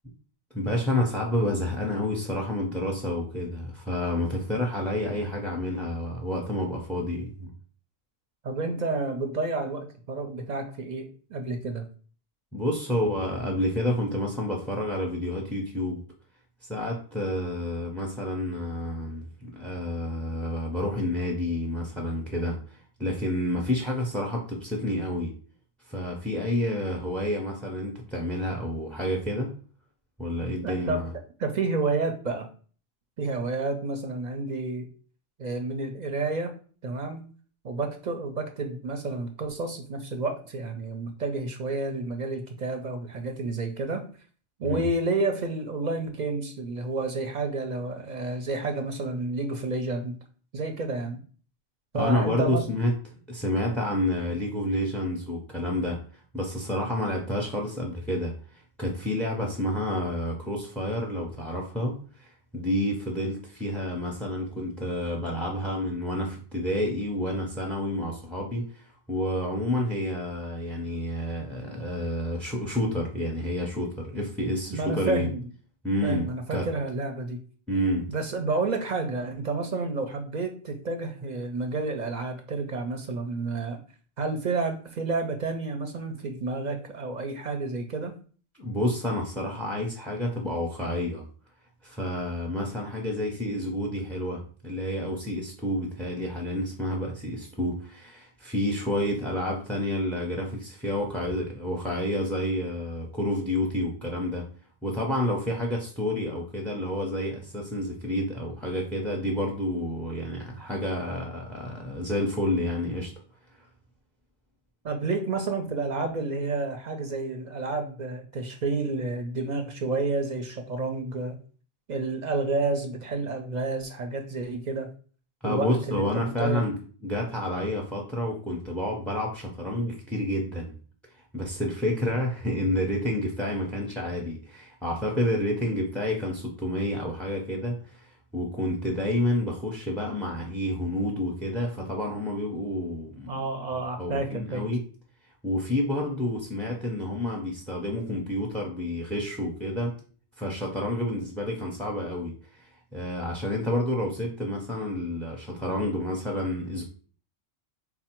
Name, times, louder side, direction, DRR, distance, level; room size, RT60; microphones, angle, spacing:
voice 1, 0.5-7.5 12.5-16.0 16.7-25.3 25.9-29.5 30.2-31.1 44.6-44.8 51.9-52.9 53.3-56.0 56.3-58.3 58.8-75.3 75.8-76.7 77.7-78.0 88.6-91.2 91.8-104.5 104.8-113.1 125.4-126.8 127.0-130.7 131.3-143.3 144.0-144.8 145.4-149.9 150.4-152.3 152.6-156.8, left 1 dB, ahead, 0 dB, 0.5 m, -29 dB
voice 2, 8.4-11.8 30.6-31.0 31.4-32.5 33.2-34.9 35.4-36.5 36.8-37.2 37.6-44.0 44.6-50.2 50.5-51.2 51.9-52.6 74.7-75.4 76.0-77.4 78.1-83.8 84.2-88.1 114.8-121.4 121.9-124.9 125.4-126.6 143.3-144.8, right 3 dB, 55° right, 6 dB, 0.6 m, -30 dB
4.0 x 2.1 x 4.4 m, 0.41 s
omnidirectional pair, 1.1 m